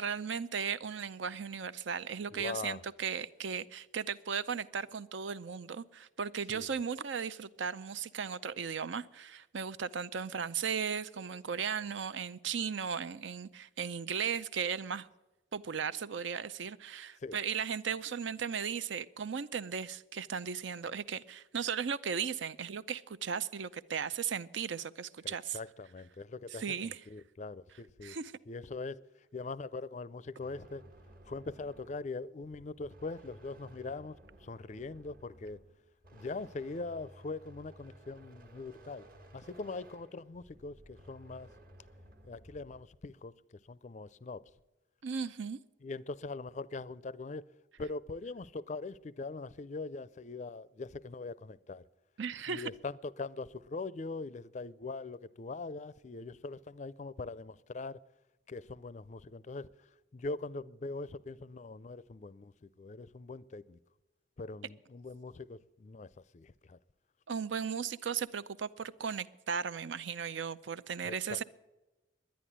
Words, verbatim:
realmente es un lenguaje universal. Es lo que yo Wow. siento que, que, que te puede conectar con todo el mundo. Porque yo soy Sí. mucho de disfrutar música en otro idioma. Me gusta tanto en francés como en coreano, en chino, en, en, en inglés, que es el más popular, se podría decir. Sí. Pero, y la gente usualmente me dice, ¿cómo entendés qué están diciendo? Es que no solo es lo que dicen, es lo que escuchás y lo que te hace sentir eso que escuchás. Exactamente, es lo que te hace Sí. sentir, claro, sí, sí. Y eso es, y además me acuerdo con el músico este, fue a empezar a tocar y un minuto después los dos nos miramos sonriendo porque ya enseguida fue como una conexión muy brutal. Así como hay con otros músicos que son más, aquí le llamamos pijos, que son como snobs. Ujú. Y entonces a lo mejor quedas a juntar con ellos, pero podríamos tocar esto y te hablan así, yo ya enseguida, ya sé que no voy a conectar. Y le están tocando a su rollo y les da igual lo que tú hagas y ellos solo están ahí como para demostrar que son buenos músicos. Entonces yo cuando veo eso pienso, no, no eres un buen músico, eres un buen técnico, pero un un buen músico no es así, claro. Un buen músico se preocupa por conectar, me imagino yo, por tener ese Exacto.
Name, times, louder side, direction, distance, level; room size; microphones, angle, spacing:
voice 1, 0.0-15.1 15.5-25.6 26.5-27.0 28.0-28.3 45.0-45.6 52.2-52.6 67.3-71.4, right 6 dB, 80° right, 0.6 m, -36 dB
voice 2, 2.3-2.8 6.5-6.7 17.2-17.4 25.2-28.2 28.5-30.8 31.3-35.6 36.1-39.1 39.3-41.5 42.2-44.5 45.8-47.5 47.8-51.9 52.5-58.0 58.5-63.8 64.4-66.8 71.0-71.4, left 3 dB, 40° left, 0.4 m, -42 dB
sound 1, 30.4-42.8, right 1 dB, 50° right, 1.4 m, -57 dB
11.0 x 10.5 x 10.0 m
head